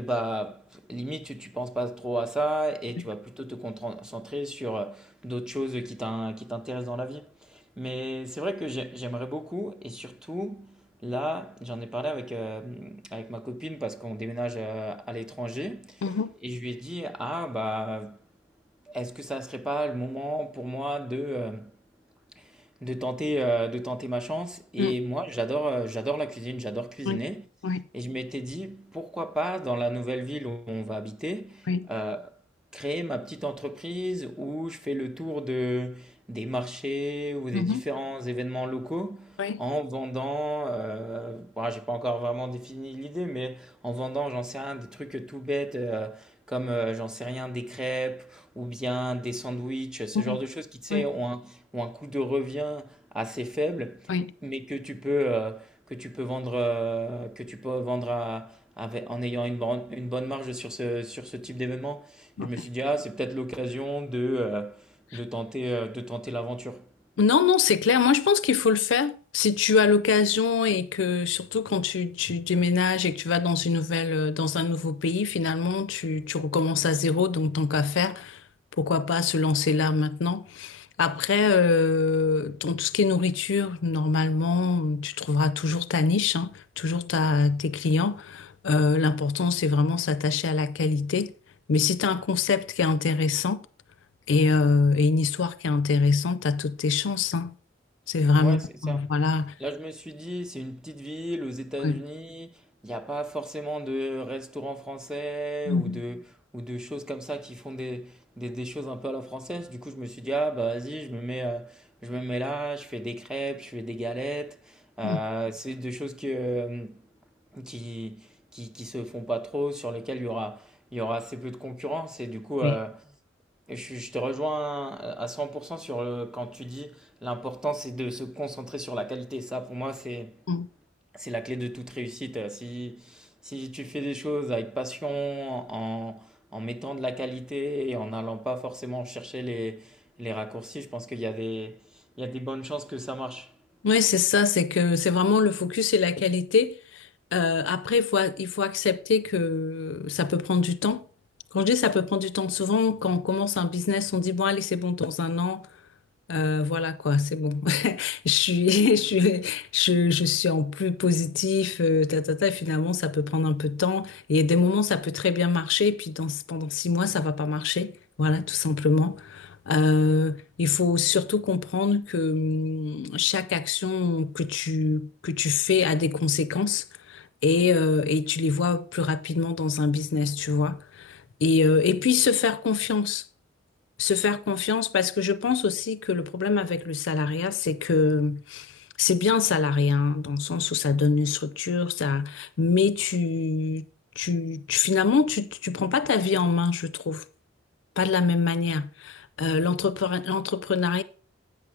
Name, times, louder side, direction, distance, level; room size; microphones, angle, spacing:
voice 1, 0.0-16.0 16.4-18.2 18.9-21.7 22.4-27.5 27.9-32.3 32.7-50.5 50.8-54.1 54.4-66.9 98.4-99.0 99.6-106.2 106.5-117.0 117.5-123.0 123.7-130.4 131.1-141.8 142.2-143.5, right 1 dB, 5° right, 0.5 m, -32 dB
voice 2, 16.0-16.3 24.8-24.9 27.1-27.2 27.6-27.8 31.7-31.9 37.5-37.8 39.4-39.6 50.1-50.4 50.9-51.1 54.1-54.3 62.4-62.5 67.2-78.4 78.8-91.3 91.7-93.6 94.3-97.5 98.1-99.5 101.8-102.0 105.7-106.0 115.0-115.2 122.6-122.7 130.5-130.7 143.8-147.1 147.3-151.0 151.5-155.7 156.3-167.9 168.2-183.2 184.0-188.7 189.0-193.8 194.2-197.2 198.0-201.0, left 5 dB, 70° left, 0.4 m, -24 dB
8.7 x 6.1 x 4.7 m
head